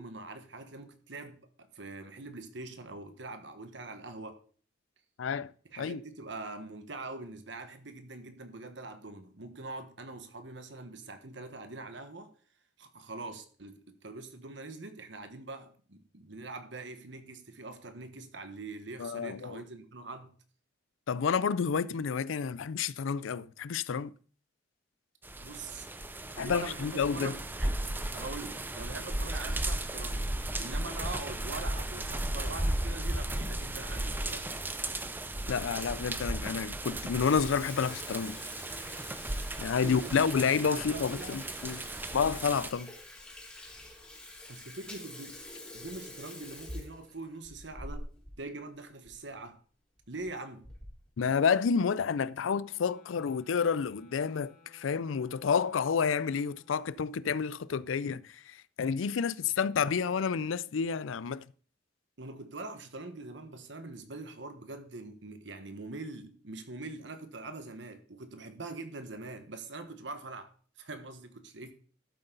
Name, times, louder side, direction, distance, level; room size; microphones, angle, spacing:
voice 1, 0.0-4.4 5.7-12.3 12.8-20.3 25.4-25.9 26.4-27.7 28.1-30.3 30.6-34.5 39.8-40.3 40.7-41.4 44.5-45.4 45.7-49.6 50.1-50.7 59.4-59.5 62.2-70.5 70.8-71.7, right 2 dB, 65° right, 1.3 m, -43 dB
voice 2, 5.2-5.5 5.8-6.0 19.0-19.6 21.1-24.1 26.4-27.4 35.5-38.4 39.6-41.8 42.1-42.9 51.2-61.4, left 6 dB, 90° left, 0.4 m, -30 dB
sound 1, 25.2-42.7, right 1 dB, 10° right, 0.5 m, -35 dB
Water tap faucet / Sink (filling or washing), 33.0-34.3 34.7-34.8 35.5-35.6 36.0-36.1 36.5-36.7 37.0-48.4 48.7-48.8 49.1-49.2 50.0-50.3 50.6-51.1, left 1 dB, 5° left, 3.1 m, -46 dB
sound 2, 52.6-57.1, left 2 dB, 40° left, 1.8 m, -61 dB
13.0 x 7.9 x 3.9 m
head